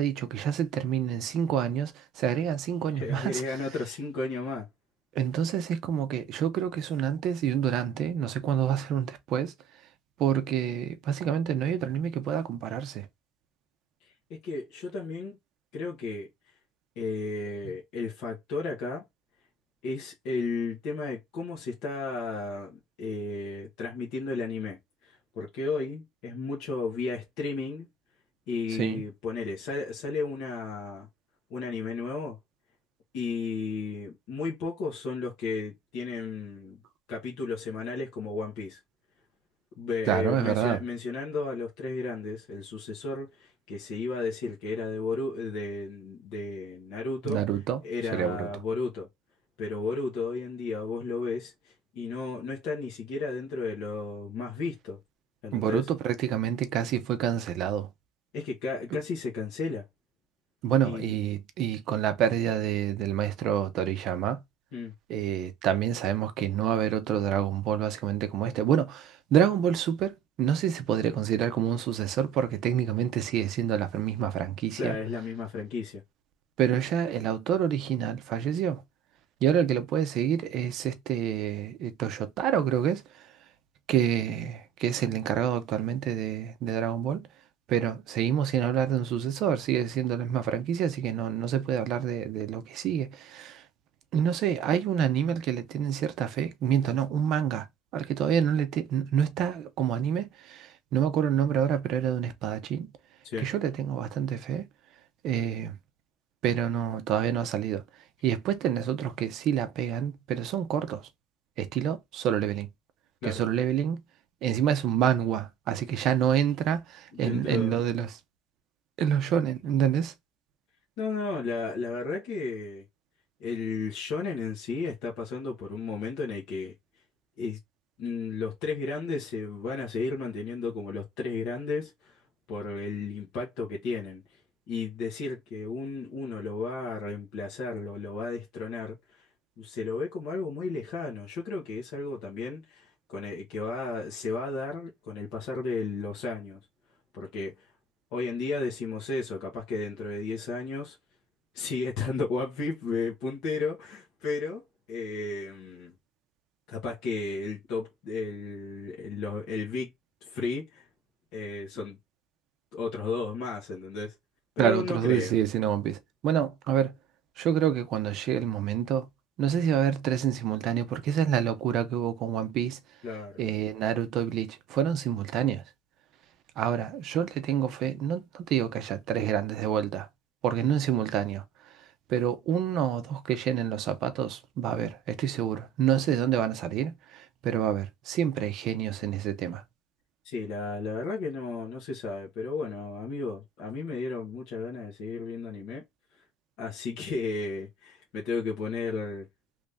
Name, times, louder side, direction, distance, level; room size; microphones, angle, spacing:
voice 1, 0.0-3.4 5.1-9.5 10.2-13.1 28.7-29.0 40.1-40.8 47.3-47.8 48.1-48.5 55.5-57.9 60.6-64.4 65.1-75.0 76.6-78.8 79.4-83.0 83.9-87.3 87.7-93.6 94.1-97.7 97.9-102.9 103.4-104.7 105.2-105.8 106.4-107.8 108.2-111.1 111.6-112.7 113.2-114.0 114.4-118.2 119.0-120.1 164.6-166.9 167.4-169.1 169.4-172.8 173.4-175.6 176.6-180.1 180.4-181.4 182.1-189.6, right 9 dB, 50° right, 0.5 m, -27 dB
voice 2, 2.9-4.7 14.3-15.4 15.7-16.3 17.0-19.0 19.8-27.9 28.5-31.1 31.5-32.4 33.1-36.8 37.1-38.8 39.8-47.4 47.8-49.1 49.6-55.0 55.4-55.9 58.3-59.8 60.8-61.3 64.7-64.9 74.8-76.0 103.2-103.5 113.2-113.4 117.1-117.8 121.0-122.8 123.4-126.7 127.4-127.6 128.0-132.2 132.5-134.2 134.7-139.2 139.6-146.6 147.1-147.7 148.1-151.0 151.5-155.9 156.7-159.9 160.2-160.9 161.3-162.0 162.7-164.1 164.6-165.4 173.0-173.4 190.2-195.8 196.6-199.3, left 4 dB, 65° left, 1.1 m, -33 dB
3.1 x 2.5 x 3.4 m
cardioid pair, 175°, 0 cm